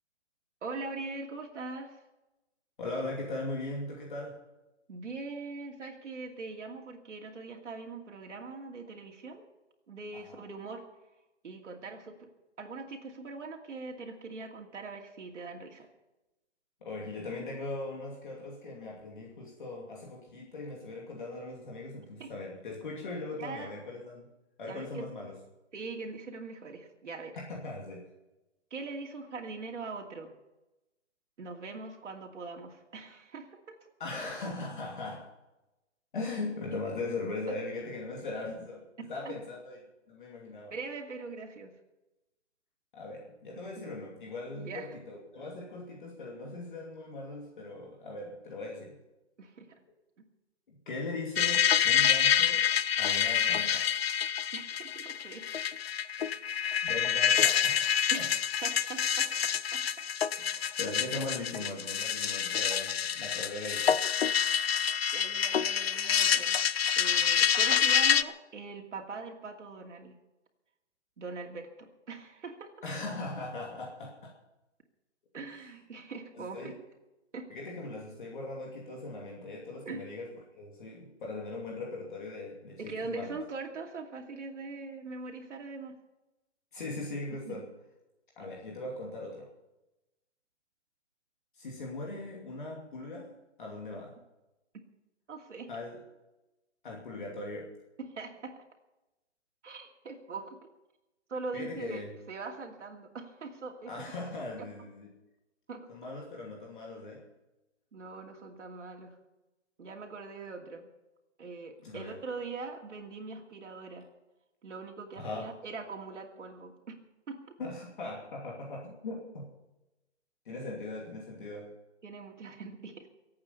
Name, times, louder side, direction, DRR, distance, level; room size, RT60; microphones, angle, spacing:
voice 1, 0.6-2.0 4.9-9.4 9.9-10.8 11.4-12.3 12.6-15.9 22.2-22.3 23.4-23.7 24.7-25.1 25.7-27.4 28.7-30.3 31.4-33.8 39.2-39.4 40.7-41.7 44.5-44.9 49.4-49.7 50.2-50.3 54.5-55.4 56.2-56.3 58.1-58.2 58.6-59.8 65.1-66.5 66.9-70.1 71.2-72.7 75.3-76.6 77.3-77.4 79.9-80.0 82.8-85.9 87.5-87.6 88.4-88.5 95.3-95.7 98.0-98.5 99.6-100.6 101.3-102.0 102.3-104.1 104.6-104.7 105.7-105.9 107.9-109.1 109.8-110.9 111.4-114.1 114.6-117.0 117.3-117.6 122.0-123.1, right 4 dB, 85° right, 2 dB, 2.7 m, -42 dB
voice 2, 2.8-4.4 10.1-10.4 16.8-24.3 24.6-25.4 27.5-28.1 34.0-35.3 36.1-39.8 40.1-40.7 42.9-49.0 50.7-52.7 53.0-53.9 56.8-58.3 60.4-64.0 72.8-74.3 76.3-76.7 77.5-83.4 86.7-87.7 88.4-89.5 91.5-93.3 93.6-94.1 95.7-96.0 96.8-97.7 101.5-102.1 103.9-105.1 105.9-107.2 111.8-112.2 115.2-115.5 117.6-119.5 120.4-121.7, left 2 dB, 45° left, -2 dB, 2.8 m, -39 dB
sound 1, 51.4-68.2, left 8 dB, 60° left, 0.6 m, -27 dB
24.5 x 8.7 x 5.6 m, 1.0 s
hypercardioid pair, 180°, 35 cm